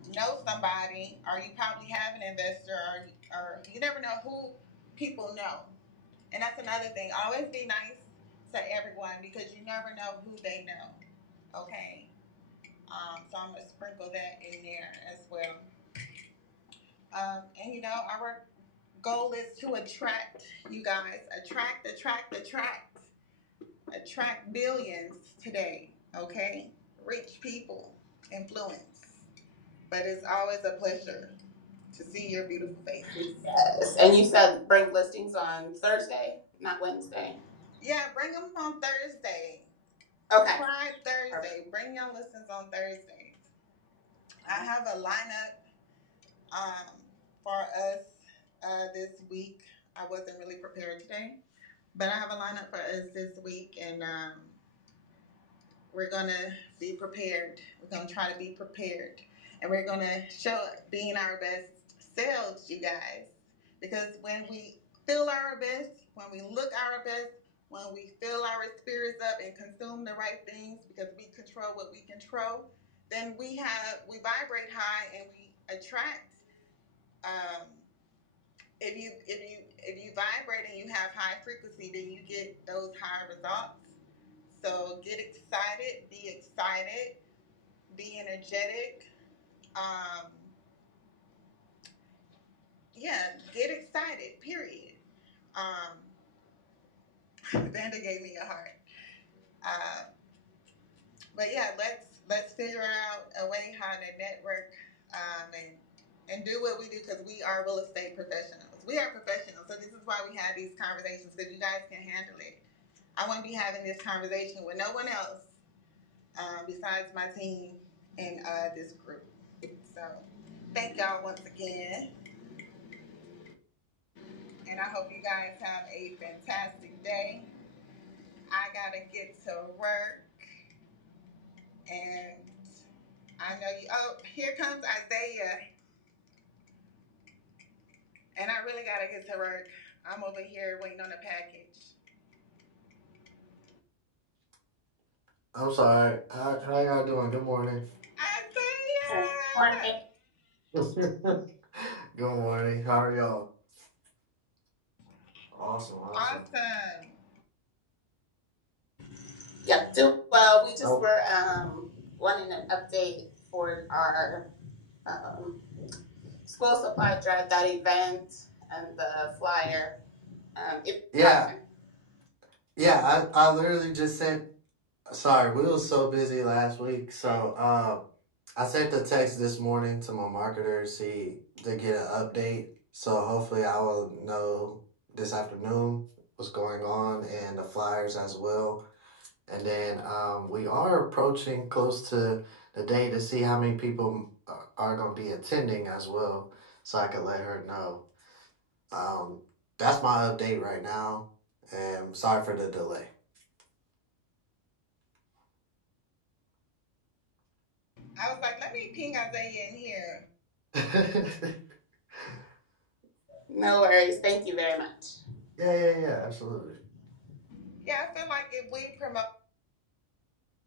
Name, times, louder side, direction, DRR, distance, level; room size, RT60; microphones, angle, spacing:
voice 1, 0.0-12.1 12.4-15.7 15.9-16.3 17.1-18.4 19.0-22.8 23.9-25.8 26.1-26.7 27.0-28.8 29.1-34.2 37.0-39.6 40.6-43.3 44.4-45.5 46.5-47.0 47.5-51.3 51.6-54.5 55.9-61.6 62.1-63.2 63.9-64.7 65.1-65.9 66.2-67.3 67.7-72.6 73.1-76.2 77.2-77.7 78.8-87.1 87.9-89.2 89.7-90.5 92.9-94.9 95.5-96.1 97.4-99.2 99.6-100.1 101.3-102.0 102.2-105.8 106.2-112.5 113.2-115.4 116.3-123.5 124.2-135.7 138.3-141.9 143.0-143.8 148.2-149.9 155.3-155.5 156.1-157.2 208.0-210.3 217.5-219.2, left 5 dB, 75° left, 5 dB, 1.0 m, -36 dB
voice 2, 33.1-36.3 36.6-37.3 40.3-40.6 149.1-149.2 149.5-149.9 159.1-161.8 162.2-163.2 163.5-164.4 165.1-166.0 166.6-168.4 168.7-169.9 170.6-170.9 171.2-171.3 213.3-215.2, left 2 dB, 45° left, 1 dB, 0.7 m, -26 dB
voice 3, 145.5-147.8 150.7-151.4 151.7-153.4 155.5-156.4 160.8-161.0 171.1-171.5 172.8-174.4 175.1-178.0 178.6-181.4 181.6-182.6 182.9-184.8 185.1-186.0 186.4-188.8 189.5-198.0 198.4-198.5 198.9-199.4 199.8-201.2 201.7-203.1 210.7-211.5 212.1-212.5 215.6-216.8, right 2 dB, 50° right, 0 dB, 0.9 m, -28 dB
3.6 x 2.8 x 3.0 m, 0.38 s
omnidirectional pair, 1.3 m